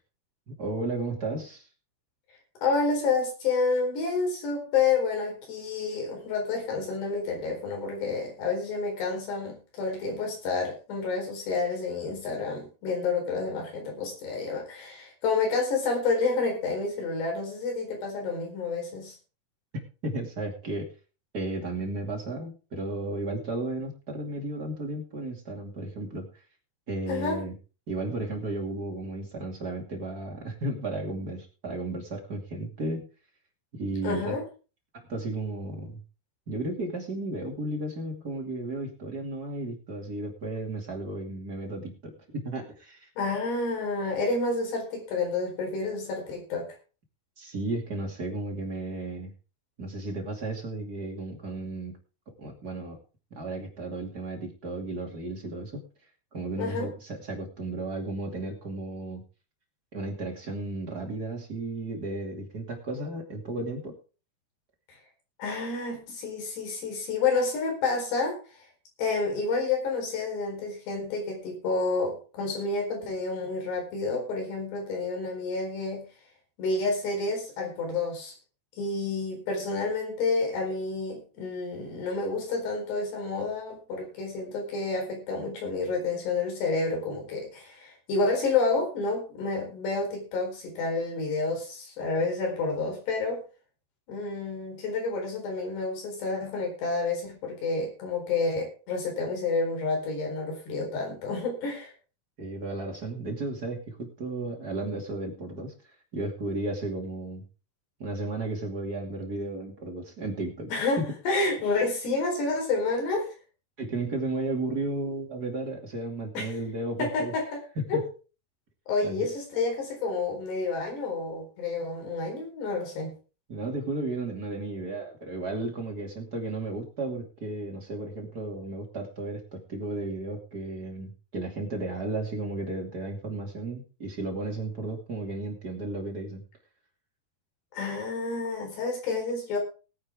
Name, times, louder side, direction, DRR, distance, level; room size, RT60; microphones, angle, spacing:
voice 1, 0.5-1.7 20.0-20.9 21.3-26.3 26.9-27.5 27.9-33.1 33.7-34.4 35.1-36.0 36.5-43.1 47.4-49.3 49.8-52.0 52.4-53.0 53.3-55.9 56.3-59.2 59.9-63.9 102.4-105.7 106.1-107.4 108.0-110.7 111.0-111.1 113.8-117.3 117.8-118.0 119.0-119.2 123.5-136.4, right 2 dB, 30° right, 2 dB, 2.3 m, -34 dB
voice 2, 2.6-19.1 27.1-27.4 34.0-34.4 43.2-46.7 56.6-56.9 64.9-65.0 65.4-68.4 69.0-76.1 76.6-78.3 78.8-93.4 94.1-101.9 110.7-113.3 116.3-116.5 117.0-117.6 117.9-118.0 118.9-123.1 137.7-139.6, left 3 dB, 85° left, 2 dB, 6.4 m, -29 dB
19.5 x 9.5 x 3.6 m, 0.35 s
omnidirectional pair, 4.7 m